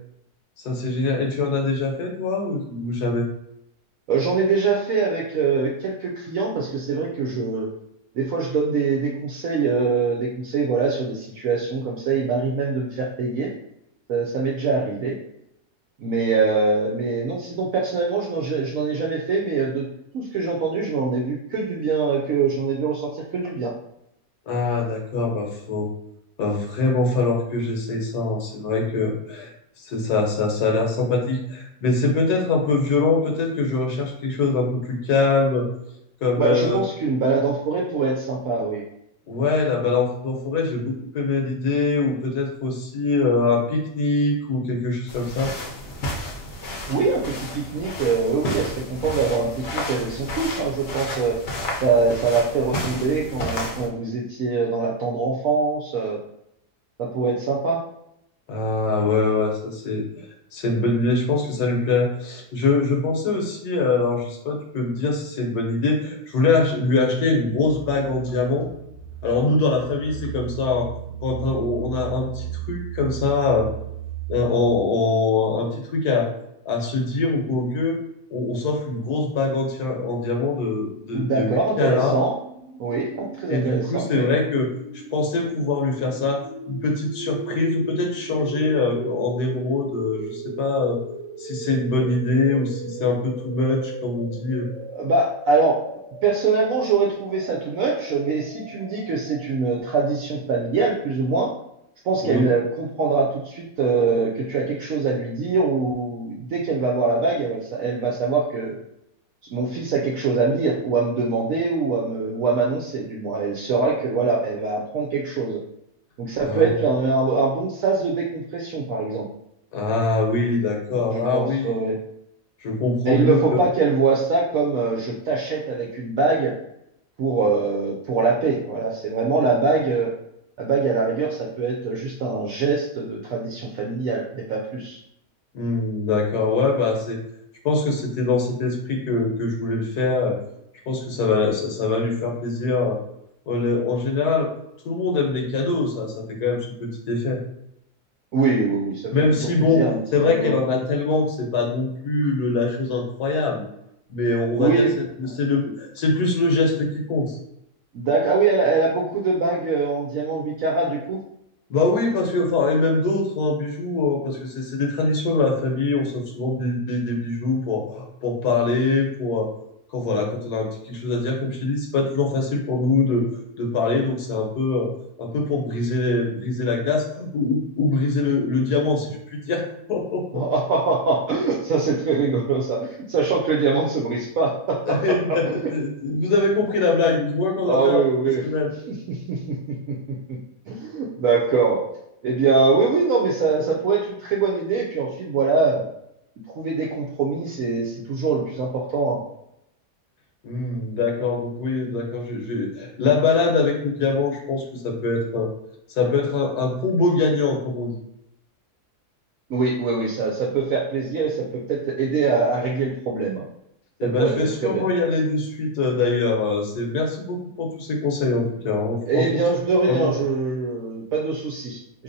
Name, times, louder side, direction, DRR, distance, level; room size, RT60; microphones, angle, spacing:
voice 1, 0.6-3.3 24.5-25.9 26.4-29.5 29.8-35.7 36.2-36.8 39.3-45.5 58.5-60.0 60.5-68.7 69.2-70.9 71.2-73.7 74.3-76.3 76.6-78.0 78.3-81.5 81.8-82.2 83.5-84.7 85.1-91.0 91.4-94.7 102.2-102.5 116.4-116.8 119.7-121.8 122.6-123.4 135.5-137.2 137.6-140.4 140.9-143.0 143.5-144.5 144.8-147.4 149.1-153.6 154.1-154.9 155.2-157.4 161.7-169.5 169.9-173.2 173.6-174.9 175.2-180.4 184.8-188.0 188.4-188.7 200.4-205.5 206.0-207.9 214.0-219.3 219.9-220.1, left 3 dB, 75° left, 1 dB, 1.4 m, -23 dB
voice 2, 4.1-7.7 8.1-13.5 14.1-15.1 16.0-19.9 20.1-23.7 36.4-38.8 46.9-51.3 51.8-56.2 57.1-57.8 81.1-82.3 82.8-84.3 94.9-95.8 96.2-101.5 102.0-108.8 109.5-115.6 116.2-119.3 121.1-122.0 123.0-126.5 127.2-130.1 130.6-135.0 148.3-150.0 150.2-150.5 154.6-154.9 157.9-161.2 180.3-185.0 185.5-185.6 187.6-188.4 189.1-190.0 190.3-190.4 190.7-191.8 192.2-195.8 196.6-199.2 209.5-213.4 214.0-214.9 219.1-222.0, right 4 dB, 70° right, -2 dB, 0.9 m, -23 dB
sound 1, 45.1-53.9, left 1 dB, 55° left, 0.9 m, -32 dB
sound 2, 68.6-75.1, right 12 dB, 50° right, 0.6 m, -35 dB
sound 3, 81.9-99.8, right 2 dB, 20° right, 0.8 m, -37 dB
4.1 x 2.9 x 2.6 m, 0.79 s
omnidirectional pair, 1.7 m